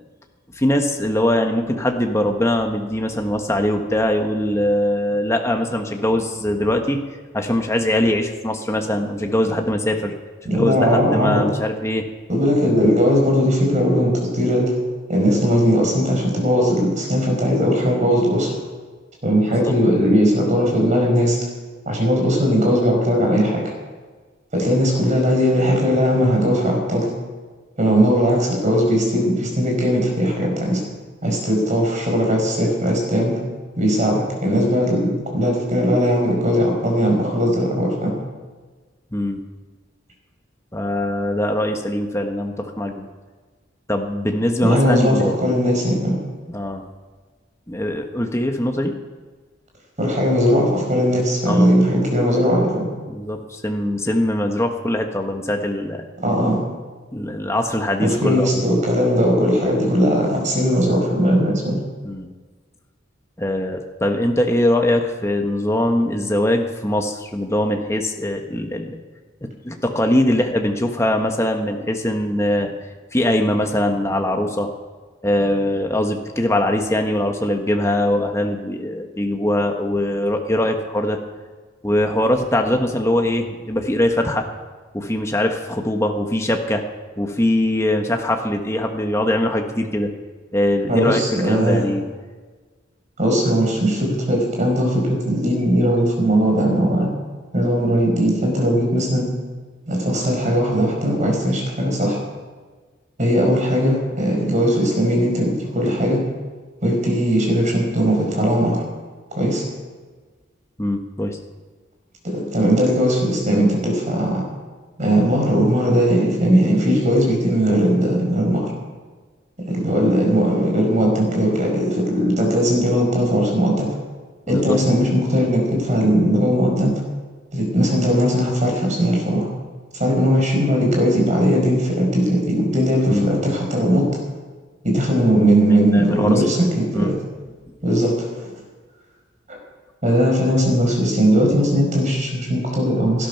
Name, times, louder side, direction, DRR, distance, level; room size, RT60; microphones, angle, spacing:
voice 1, 0.6-7.0 7.3-10.1 10.5-12.0 19.5-19.7 24.7-25.2 39.1-39.4 40.7-43.1 43.9-45.4 46.5-46.8 47.7-48.9 51.5-51.7 53.1-56.1 57.1-58.6 59.6-59.8 62.0-62.3 63.4-69.0 69.4-72.7 73.1-74.7 75.2-81.2 81.8-84.5 84.9-86.8 87.2-90.1 90.5-92.0 110.8-111.4 124.5-124.8 133.1-133.4 135.8-136.4 136.9-137.1, left 1 dB, 15° left, 3 dB, 1.2 m, -22 dB
voice 2, 10.4-11.4 12.3-14.8 15.1-18.5 19.2-21.4 21.9-23.6 24.5-27.1 27.8-30.8 31.2-33.4 33.8-38.1 44.6-46.2 50.0-52.9 56.2-56.6 58.0-61.8 90.9-91.8 93.2-97.1 97.5-99.3 99.9-102.2 103.2-106.2 106.8-108.8 109.3-109.6 112.2-114.4 115.0-118.7 119.7-123.9 124.5-126.9 127.5-129.5 130.0-134.0 134.8-137.1 137.8-138.5 139.5-139.6 140.0-143.3, equal, 40° right, 0 dB, 4.9 m, -18 dB
17.5 x 12.5 x 5.9 m, 1.4 s
head